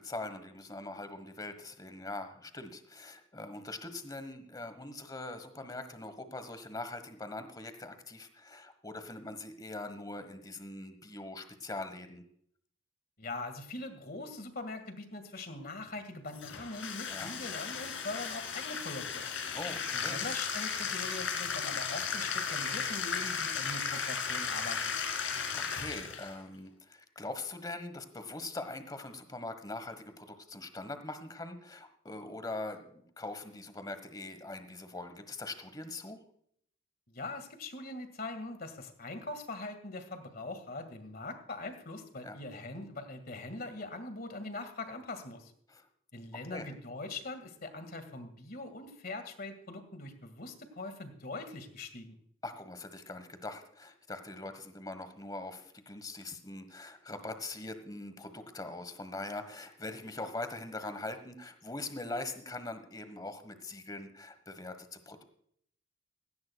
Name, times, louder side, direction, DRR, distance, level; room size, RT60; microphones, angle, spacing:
voice 1, 0.0-12.3 17.1-17.3 19.5-20.2 25.2-36.2 42.2-42.4 45.7-45.9 46.4-46.7 52.4-65.2, left 2 dB, 20° left, 10 dB, 1.3 m, -42 dB
voice 2, 13.2-19.2 19.9-24.9 37.1-45.5 46.1-52.2, left 2 dB, 50° left, 9 dB, 2.0 m, -42 dB
Bathtub (filling or washing), 16.3-26.4, left 6 dB, 70° left, 2.3 m, -35 dB
17.0 x 15.5 x 2.3 m, 0.66 s
head